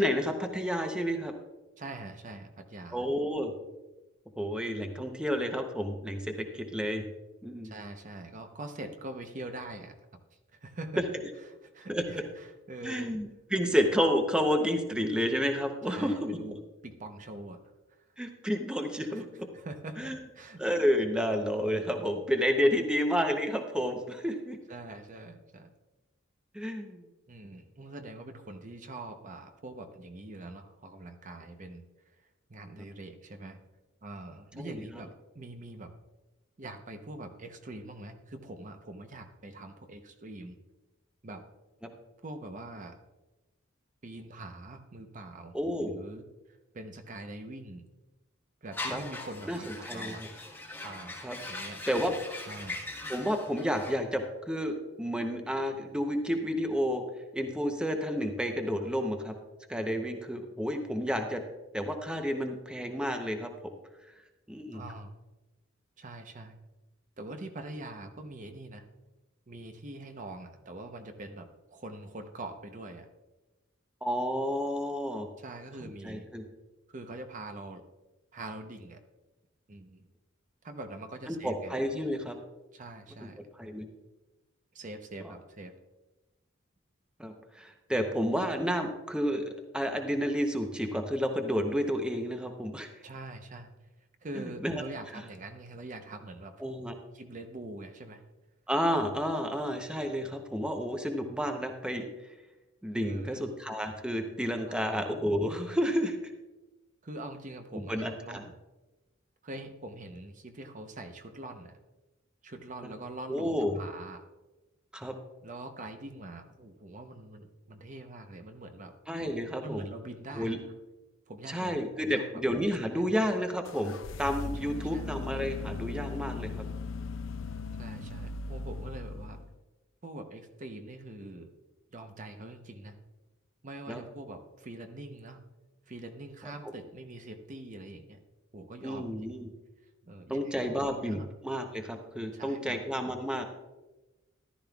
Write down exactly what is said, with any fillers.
ไหนนะครับ พัทยาใช่ไหมครับ? ใช่ครับ ใช่ครับ พัทยา โอ้ โอ้โฮ แหล่งท่องเที่ยวเลยครับผม แหล่งเศรษฐกิจเลย อืใม ช่ ๆ ก็ ก็เสร็จก็ไปเที่ยวได้อะครับ เออ วิ่งเสร็จเข้า เข้า Walking Street เลยใช่ไหมครับ? ใช่ ไปดูปิงปองโชว์อะ ปิงปองโชว์ เออ น่าลองเลยครับผม เป็นไอเดียที่ดีมากเลยครับผม ใช่ ๆ ๆ อืม งั้นแสดงว่าเป็นคนที่ชอบ อ่า พวกแบบอย่างงี้อยู่แล้วเนาะ ออกกำลังกายเป็นงานอดิครับ เรกใช่ไหม? เออ ใแชล้่วอย่างงี้แบบ ครับ มี มีแบบอยากไปพวกแบบ เอ็กซ์ตรีม บ้างไหม? คือผมอะ ผมอะอยากไปทำพวก เอ็กซ์ตรีม แบบครับ พวกแบบว่า ปีนผามือเปล่า โอ้ หรือเป็น Skydiving แบบที่ครไับ ม่มีคนแบนบ่าสนใจเลยครับ อ่า ครับ อย่างเงี้ย แต่ว่าใช่ ผมว่าผมอยาก อยากจะ คือเหมือน อ่า ดูคลิปวิดีโอ Influencer ท่านหนึ่งไปกระโดดร่มอะครับ Skydiving คือ โอ้โฮ ผมอยากจะ แต่ว่าค่าเรียนมันแพงมากเลยครับผม อืม อ้อ ใช่ ๆ แต่ว่าที่พัทยาก็มีไอ้นี่นะ มีที่ให้ลองอะ แต่ว่ามันจะเป็นแบบคน คนเกาะไปด้วยอะ อ๋อ ใช่ ก็เขค้ือามี ใจขึ้น คือเขาจะพาเรา พาเราดิ่งอะ อืม ถ้าแบบนั้นมันก็จมะันเซฟไง ปลอดภัยใช่ไหมครับ? ใชม่ ันปลอดๆ ภัยไหม? เซฟ เซฟครับ เซฟ ครับ แต่ผมว่าน่า คือ อะ อะดรีนาลินสูบฉีดกว่า คือเรากระโดดด้วยตัวเองนะครับผม ใช่ ๆ คือ นคือเราะ อยากทำอย่างงั้นไง เราอยากทำเหมือนแบบพวกอะฮะ คลิป Red Bull ไง ใช่ไหม? อา ๆ ๆ ใช่เลยครับ ผมว่า โอ้ สนุกมากนะ ไปดิ่งพระสุธเออ า คือตีลังกา โอ้โฮ คือเอาจริง ๆ อะผอยู่บนมอะ มัน อากาศ เคย ผมเห็นคลิปที่เขาใส่ชุดร่อนน่ะ ชุดร่อนครับ แล้วก็ร่อโนอ้! ลงจากผาอะ ครับ แล้วก็ gliding มา โอ้โฮ ผมว่ามัน มัน มันเท่มากเลย มันเหมือนแบบ ใช่เลยครับผม มันเหมือนเราบินไดโอ้้โฮ อะ ผมอยาใกช่ แบบ คือแตอ่ ยากแบเบ ดี๋ยวนี้หาดูยากนะครับผม ตามยูทูบ ใช่ ตามอะไร หาดูยากมากเลยครับ ใช่ ๆ พวกผมก็เลยแบบว่า พวกแบบ เอ็กซ์ตรีม นี่คือยอมใจเขาจริง ๆ นะ ไม่ว่คาจะพวรับ กแบบ Free running เนาะ Free running ขครั้าบผม มตึกไม่มีเซฟตี อะไรอย่างเงี้ย โอ้โฮ ก็อืม ยอมจริง เออ ต้อยาองใจกให้ดู บ้าบิเ่ออ มากเลยครับ คือใชต้องใจกล้า่ ๆ มาก ๆ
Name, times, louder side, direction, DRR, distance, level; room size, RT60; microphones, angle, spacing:
voice 1, 0.0-1.3 2.9-3.5 4.4-7.1 7.4-7.7 11.0-11.1 11.9-12.2 12.8-16.4 18.2-19.5 20.0-20.2 20.6-24.6 26.5-27.1 34.6-34.8 45.5-46.0 48.9-49.0 49.5-49.6 49.9-50.3 51.2-51.4 51.9-52.1 53.1-57.0 57.3-59.3 59.7-61.4 61.7-63.5 64.5-64.8 74.0-75.3 75.8-76.4 81.3-82.4 83.2-83.3 83.6-83.9 87.2-92.9 94.6-94.8 95.1-95.2 96.6-96.9 98.7-102.1 102.8-106.2 107.7-108.4 113.3-113.8 114.9-115.1 119.1-119.8 120.3-120.6 121.5-123.9 124.2-126.6 133.9-134.0 136.4-136.5 138.8-139.5 140.3-143.4, equal, 5° right, 4 dB, 0.7 m, -30 dB
voice 2, 1.8-3.0 7.6-9.9 10.5-11.0 11.5-13.1 15.9-16.6 16.8-17.6 17.9-18.0 19.1-19.2 19.5-20.6 24.7-25.7 27.3-32.1 32.5-33.6 34.0-35.9 36.6-40.6 41.2-41.4 42.2-43.0 44.0-46.3 46.7-47.9 48.6-50.2 50.8-51.8 52.5-52.8 61.1-61.2 64.7-65.1 66.0-66.6 67.2-68.9 69.5-73.1 75.4-76.2 76.9-77.8 78.3-79.0 79.7-80.1 80.6-81.7 82.7-83.4 84.7-85.7 93.0-93.7 94.2-96.7 97.1-98.2 103.0-103.5 104.6-105.0 107.0-108.5 109.4-111.8 112.4-114.2 115.4-118.9 119.6-120.7 121.3-122.2 122.8-123.0 124.5-125.1 127.8-129.4 130.0-131.5 131.9-133.0 133.6-135.4 135.9-138.2 138.5-139.3 140.1-141.3 142.3-142.8, right 2 dB, 40° right, 6 dB, 0.8 m, -44 dB
sound 1, 48.7-53.9, left 2 dB, 10° left, 1.4 m, -40 dB
sound 2, 123.6-129.5, left 3 dB, 70° left, 0.5 m, -38 dB
14.0 x 12.0 x 2.3 m, 1.1 s
head